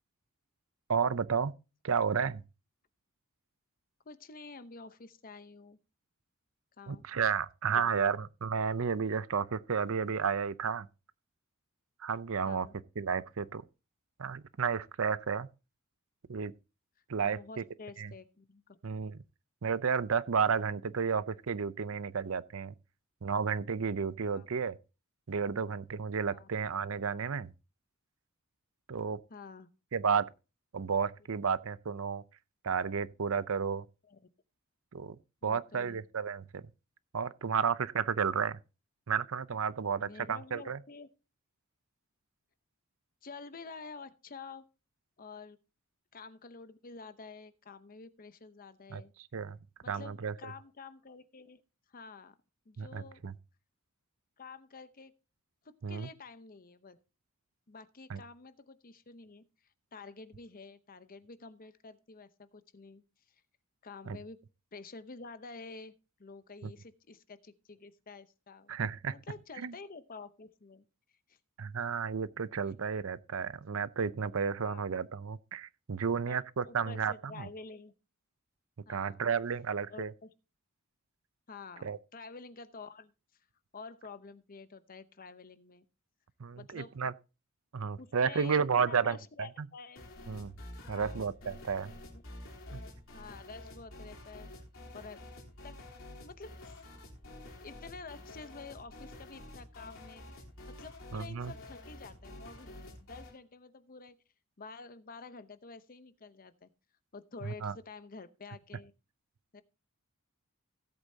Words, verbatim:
और बताओ, क्या हो रहा है? कुछ नहीं, अभी ऑफिस से आई हूँ। काम अच्छा। हाँ यार, मैं भी अभी जस्ट ऑफिस से अभी अभी आया ही था। थक गया हूँ हाँ, ऑफिस की लाइफ से तो। यार इतना स्ट्रेस है ये लाइफ बहुत के स्ट्रेस कितने। है इनका। हम्म मेरे तो यार दस बारह घंटे तो ये ऑफिस की ड्यूटी में ही निकल जाते हैं। नौ घंटे की ड्यूटी हाँ होती है। डेढ़ दो घंटे मुझे हाँ लगते हैं आने जाने में। तो हाँ। के बाद बॉस की बातें सुनो, टारगेट पूरा करो। तो वो बहुत तो सारी है। डिस्टरबेंस है। और तुम्हारा ऑफिस कैसे चल रहा है? मैंने सुना तुम्हारा तो बहुत अच्छा मेरा काम चल रहा है। ऑफिस चल भी रहा है अच्छा। और काम का लोड भी ज्यादा है, काम में भी प्रेशर ज्यादा है। अच्छा। काम में मतलब प्रेशर। काम काम करके। हाँ। जो अच्छा। काम करके खुद के हम्म। लिए टाइम नहीं है बस। बाकी काम में तो कुछ इश्यू नहीं है। टारगेट भी है, टारगेट भी कंप्लीट करती हूँ, ऐसा कुछ नहीं। काम में भी प्रेशर भी ज्यादा है। लोगों का ये से इसका चिक चिक इसका इसका मतलब चलता ही रहता ऑफिस में। हाँ, ये तो चलता ही रहता है। मैं तो इतना परेशान हो हाँ। जाता हूँ। और जूनियर्स को ऊपर से समझाता हूँ। ट्रैवलिंग। कहाँ हाँ। ट्रैवलिंग अलग और से। ऊपर- हाँ, ट्रै- ट्रैवलिंग का तो और और प्रॉब्लम क्रिएट होता है ट्रैवलिंग में। हम्म, तो मतलब इतना। ट्रैफिक भी उसमें तो बहुत इतना ज्यादा रश मिलता है ना। रहता है। हम्म रश बहुत रहता है। हाँ, रश बहुत रहता है। और तक मतलब इतने रश से मेरे ऑफिस का भी इतना काम है। मतलब पूरा हम्म। इंसान थक ही जाता है। नौ दस घंटे में तो पूरे बारह बारह घंटे तो वैसे ही निकल जाता है। और थोड़े हाँ। से टाइम घर पे आके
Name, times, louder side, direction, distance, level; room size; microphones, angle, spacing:
voice 1, 0.9-1.5 1.8-2.4 6.9-10.9 12.0-12.7 13.0-13.6 14.2-15.5 16.3-16.5 17.1-17.6 18.0-18.1 18.8-19.2 19.6-22.7 23.2-24.8 25.3-27.5 28.9-29.2 29.9-30.3 30.7-32.2 32.6-33.8 34.9-35.2 35.4-36.6 37.1-38.6 39.1-40.8 48.9-49.0 49.3-49.6 49.9-50.3 52.8-53.3 55.8-56.1 58.1-58.2 64.1-64.2 66.6-66.7 68.7-69.1 69.6-69.7 71.6-77.5 78.9-80.1 81.8-82.0 86.4-87.1 87.7-89.7 90.3-90.5 90.9-91.9 92.7-92.8 101.1-101.5 107.4-107.7, right 6 dB, 65° right, 0.6 m, -32 dB
voice 2, 4.0-5.8 6.8-7.0 7.7-8.1 12.4-12.7 17.2-18.8 24.3-24.5 26.3-26.5 29.3-29.7 33.6-33.8 34.1-34.2 35.4-36.0 40.0-41.1 43.2-44.7 45.2-45.6 46.1-49.1 49.8-51.6 51.9-52.3 52.7-53.2 54.4-55.1 55.6-57.0 57.7-59.4 59.9-63.0 63.8-64.4 64.7-65.9 66.2-68.7 69.1-70.9 71.3-71.4 74.6-74.8 76.2-77.9 78.9-79.3 79.9-80.3 81.5-83.1 83.7-85.8 86.6-87.0 88.0-90.1 90.8-91.2 92.1-92.2 93.1-94.5 94.8-95.2 95.6-95.8 96.2-96.8 97.6-100.2 100.7-104.2 104.6-106.7 107.1-108.9 109.5-109.6, left 4 dB, 40° left, 0.8 m, -49 dB
sound 1, 90.0-103.4, left 1 dB, 65° left, 3.5 m, -49 dB
17.0 x 8.1 x 2.8 m
head